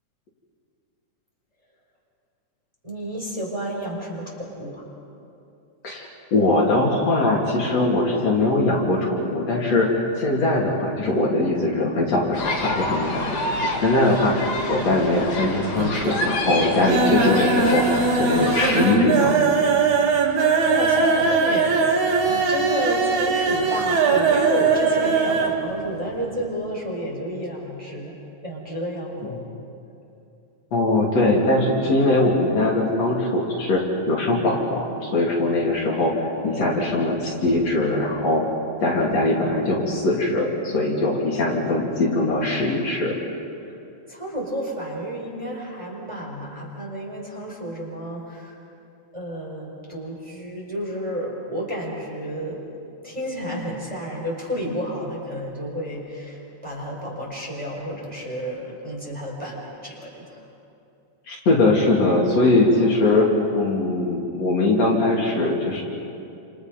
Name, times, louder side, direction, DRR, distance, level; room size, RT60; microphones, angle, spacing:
voice 1, 2.8-4.8 20.1-20.4 20.7-28.2 28.4-29.4 36.5-36.6 43.7-43.8 44.1-48.6 49.1-52.6 53.0-60.5, equal, 10° right, -3 dB, 4.9 m, -31 dB
voice 2, 5.8-17.8 18.1-19.4 30.7-33.8 34.1-38.4 38.8-43.2 61.3-65.8, left 2 dB, 60° left, -3 dB, 3.9 m, -21 dB
sound 1, 12.3-18.8, left 2 dB, 80° left, 4.6 m, -28 dB
sound 2, 14.8-15.4 15.7-16.3 16.6-25.6 25.9-26.0 26.3-26.4, right 4 dB, 70° right, 3.3 m, -21 dB
29.0 x 28.0 x 5.3 m, 2.7 s
omnidirectional pair, 3.5 m